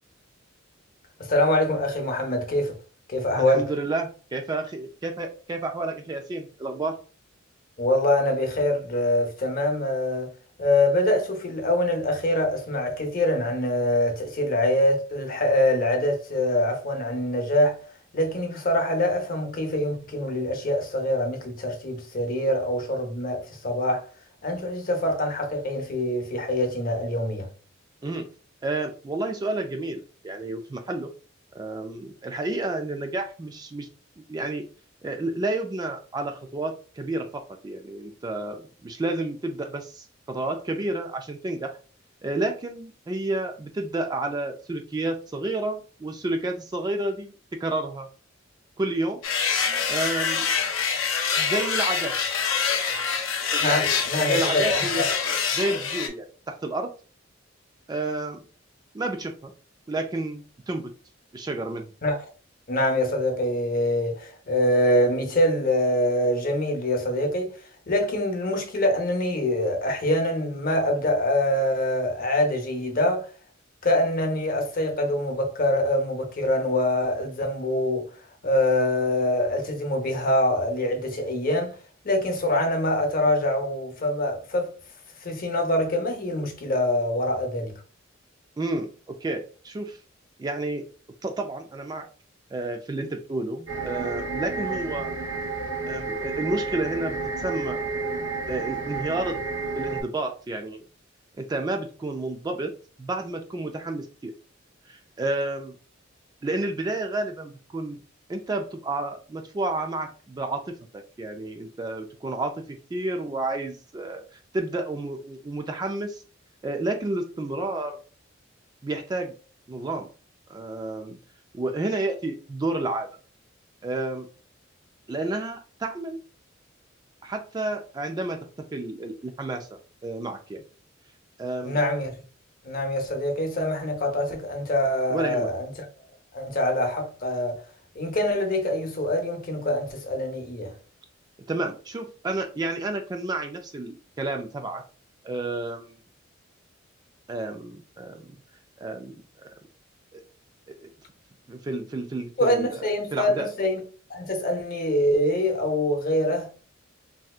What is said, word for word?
السلام عليكم أخي محمد، كيف كيف الحمد أحوالك؟ لله. كيف أخي كيف كيف أحوالك أخي ياسين؟ إيه الأخبار؟ والله أنا بخير، آه، في تمام. آه، آه، بدأت في الآونة الأخيرة أسمع كثيرا عن آه، تأثير العيات الح- آه، العادات، آه، عفوا، عن النجاح. لكني بصراحة لا أفهم كيف يمكن للأشياء الصغيرة مثل ترتيب السرير أو شرب ماء في الصباح أن تحدث فرقا حقيقيا في في حياتنا اليومية. اهم. آآ والله سؤالك جميل يعني وفي محله. آمم الحقيقة إن النجاح مش مش يعني آآ لا يُبنى على خطوات كبيرة فقط، يعني أنت مش لازم تبدأ بس خطوات كبيرة عشان تنجح، آآ لكن هي بتبدأ على سلوكيات صغيرة، والسلوكيات الصغيرة دي تكررها كل يوم، آمم زي العادات. نعم، ال نعم يا العادات شيخ. هي زي البذور يعني تحت الأرض. آآ ما بتشوفها، لكن بتنبت الشجرة منها. نعم، نعم يا صديقي. آه، مثال آه، جميل يا صديقي. لكن المشكلة أنني أحيانا ما أبدأ آه، عادة جيدة، كأنني أستيقظ مبكر مبكرا وألزم آه، ألتزم بها لعدة أيام، لكن سرعان ما أتراجع. فما ف- ففي نظرك ما هي المشكلة وراء ذلك؟ إمم، أوكي. شوف، يعني ط طبعًا أنا معك آآ في اللي أنت بتقوله، آآ لكن هو آمم المشكلة هنا بتتسمى آآ انهيار الض الانضباط، يعني أنت ما بتكون منضبط بعد ما تكون متحمس كتير. آمم لإن البداية غالبًا بتكون أنت بتبقى مدفوعة معك بعاطفتك، يعني أنت بتكون عاطفي كتير وعايز آه، تبدأ وم ومتحمس، آآ لكن الاستمرار بيحتاج نظام. آمم وهنا يأتي دور العادة، آمم لأنها تعمل حتى عندما تختفي ال ال الحماسة آآ معك يعني. آمم نعم يا نعم يا صديقي، سامحني قاطعتك. أنت ولا يهمك. أنت أنت على حق. إن كان لديك أي سؤال يمكنك أن تسألني إياه. تمام. شوف، أنا يعني أنا كان معي نفس الكلام تبعك. آمم آمم، آمم، آمم، آمم، في ال في ال في ال في سؤال ال نفسه في سؤال العادات. نفسه، أن تسألني أو غيره.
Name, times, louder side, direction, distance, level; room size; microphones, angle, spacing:
voice 1, 1.2-2.8 3.1-3.7 7.8-10.3 10.6-17.8 18.1-24.1 24.4-27.5 53.6-55.1 62.0-62.2 62.7-67.5 67.9-73.3 73.8-78.1 78.4-81.8 82.0-84.7 85.2-87.8 131.6-132.1 132.6-135.9 136.3-137.6 137.9-140.7 152.4-153.8 154.1-156.5, left 1 dB, 45° left, 0.8 m, -24 dB
voice 2, 3.3-6.9 28.0-28.3 28.6-31.1 31.5-33.9 34.3-34.6 35.0-37.3 37.6-38.6 38.8-41.8 42.2-47.3 47.6-48.1 48.8-49.2 49.9-50.5 51.4-52.1 52.9-53.0 53.5-55.1 55.5-56.9 57.9-58.4 58.9-59.5 59.9-60.9 61.3-61.9 88.6-88.9 89.2-90.0 90.4-90.8 91.2-92.0 92.5-95.1 95.9-97.8 98.5-99.4 99.7-100.8 101.4-102.7 103.0-104.3 104.9-105.7 106.4-108.0 108.3-110.6 111.2-112.6 112.9-114.2 114.5-116.2 116.6-118.0 118.8-119.3 119.7-120.1 120.5-121.2 121.5-123.1 123.8-124.3 125.1-126.2 127.2-128.4 128.7-129.7 130.0-130.6 131.4-131.8 135.1-135.5 141.5-144.8 145.2-145.9 147.3-148.3 148.8-149.5 150.1-150.2 150.7-150.9 151.5-153.5, right 2 dB, 20° right, 0.3 m, -30 dB
sound 1, 49.2-56.1, left 6 dB, 90° left, 0.6 m, -25 dB
sound 2, 93.7-100.0, right 3 dB, 75° right, 1.0 m, -31 dB
3.3 x 2.7 x 2.3 m
head